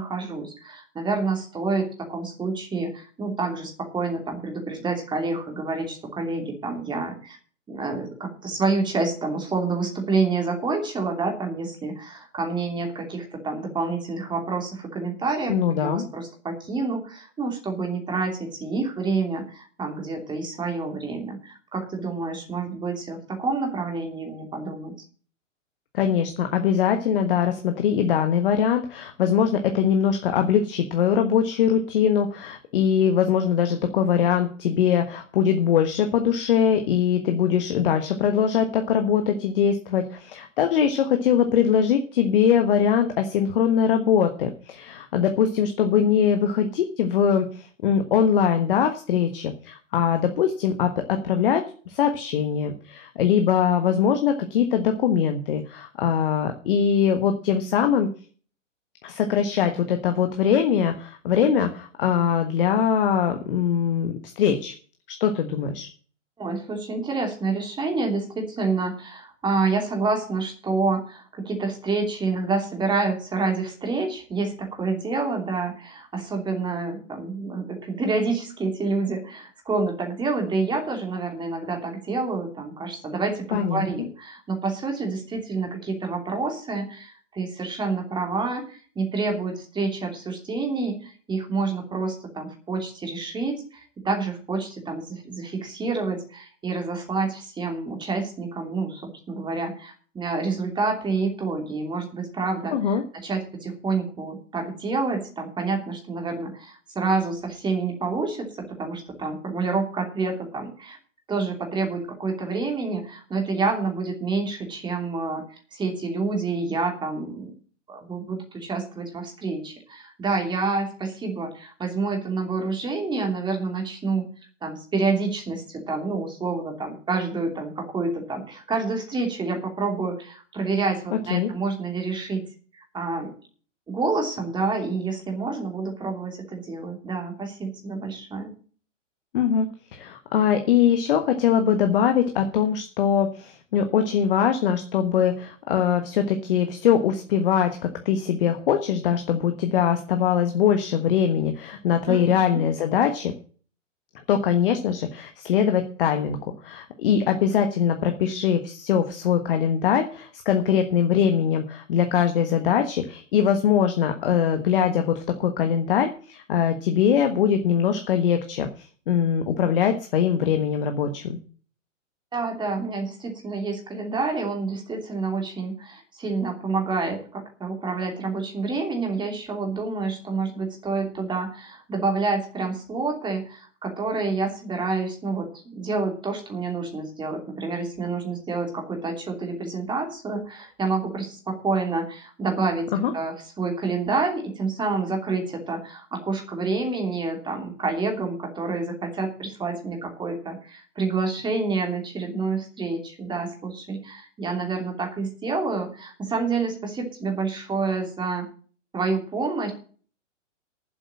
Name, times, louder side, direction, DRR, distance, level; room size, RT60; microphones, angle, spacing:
voice 1, 0.0-7.4 7.7-15.5 15.8-24.9 66.4-111.0 111.3-117.5 117.9-124.3 124.6-132.4 132.8-133.3 133.9-138.5 152.1-152.6 172.3-192.9 193.1-208.5 208.9-209.7, right 3 dB, 10° right, 3 dB, 2.9 m, -28 dB
voice 2, 15.5-16.0 25.9-58.1 59.0-64.7 65.2-65.9 83.5-83.9 102.7-103.0 131.1-131.5 139.3-139.7 139.9-153.3 154.3-171.4 192.9-193.1, left 8 dB, 45° left, 6 dB, 1.4 m, -22 dB
9.3 x 7.9 x 8.6 m, 0.41 s
figure-of-eight pair, 115°, 38 cm